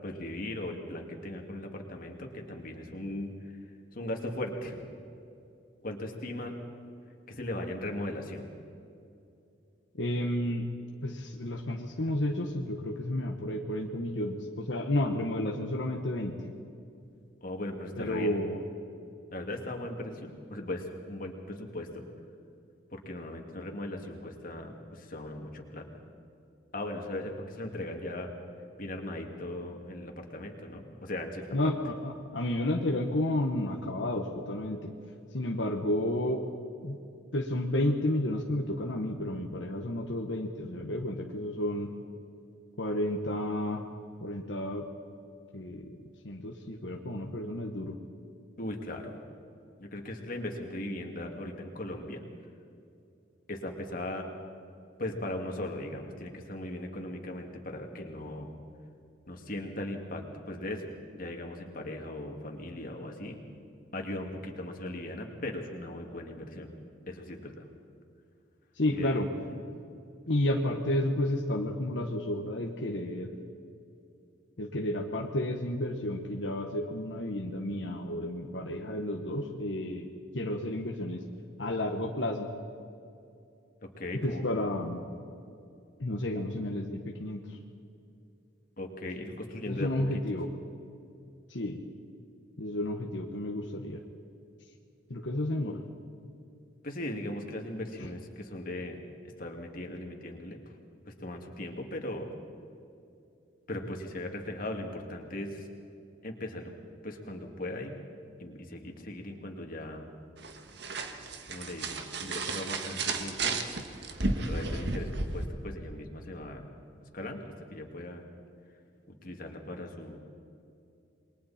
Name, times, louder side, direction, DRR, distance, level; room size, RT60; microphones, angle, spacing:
voice 1, 0.0-3.3 3.9-4.8 5.8-6.5 7.3-8.4 17.4-18.4 19.3-22.0 22.9-25.9 26.7-28.3 28.8-31.7 48.6-49.2 49.8-52.2 53.5-54.3 55.0-58.5 59.3-63.4 63.9-66.7 67.1-67.7 68.9-69.2 69.5-69.6 83.8-84.4 84.9-85.0 88.8-90.2 96.8-99.0 99.4-100.7 101.1-102.3 103.7-105.7 106.2-106.7 107.0-108.0 108.4-110.1 111.5-113.6 114.4-116.7 117.0-118.2 119.1-120.2, left 1 dB, 50° left, 2 dB, 2.6 m, -38 dB
voice 2, 10.0-10.7 11.0-16.3 18.0-18.6 31.5-34.9 35.3-36.4 36.8-37.0 37.3-41.9 42.8-43.8 44.2-44.8 45.5-46.0 46.2-47.9 68.8-69.3 70.3-73.3 74.6-81.2 81.6-82.5 84.2-85.0 86.0-87.4 89.7-90.5 91.5-91.8 92.6-94.0 95.1-95.8, left 1 dB, 75° left, 1 dB, 1.4 m, -31 dB
sound 1, 110.4-115.5, right 3 dB, 60° right, 1.7 m, -33 dB
28.5 x 22.0 x 4.4 m, 2.6 s
head